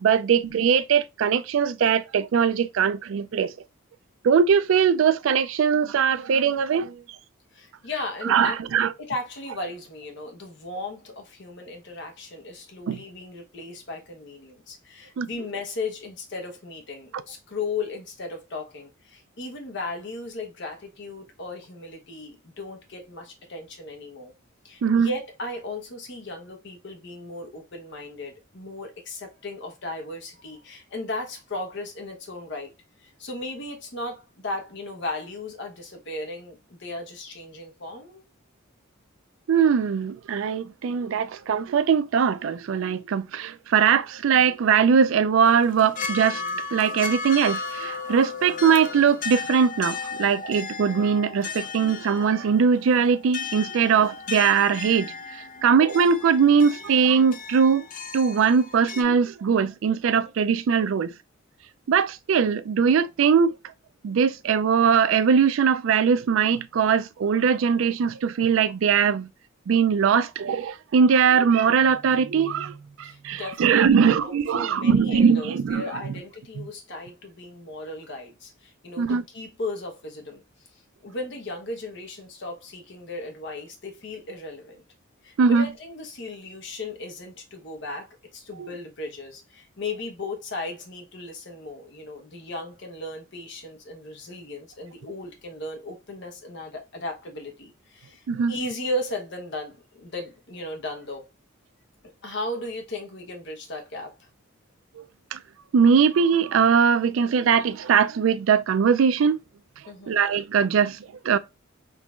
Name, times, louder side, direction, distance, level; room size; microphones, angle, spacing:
voice 1, 0.0-3.5 4.2-7.0 8.2-8.9 12.9-13.0 15.2-15.3 24.8-25.1 39.5-46.4 46.7-57.9 58.1-61.1 61.9-63.5 64.0-69.3 69.7-75.8 76.6-76.7 79.0-79.2 85.4-85.7 88.6-88.7 98.3-98.5 105.3-105.4 105.7-109.4 110.1-111.0 111.2-111.4, right 6 dB, 70° right, 0.3 m, -21 dB
voice 2, 7.5-8.6 9.0-24.3 24.6-32.7 33.0-38.2 73.0-73.8 74.2-80.7 81.0-84.8 85.2-101.3 102.2-104.3 109.9-110.2, left 2 dB, 55° left, 1.1 m, -36 dB
sound 1, 45.5-59.0, left 5 dB, 40° left, 0.5 m, -35 dB
3.8 x 2.9 x 2.3 m
head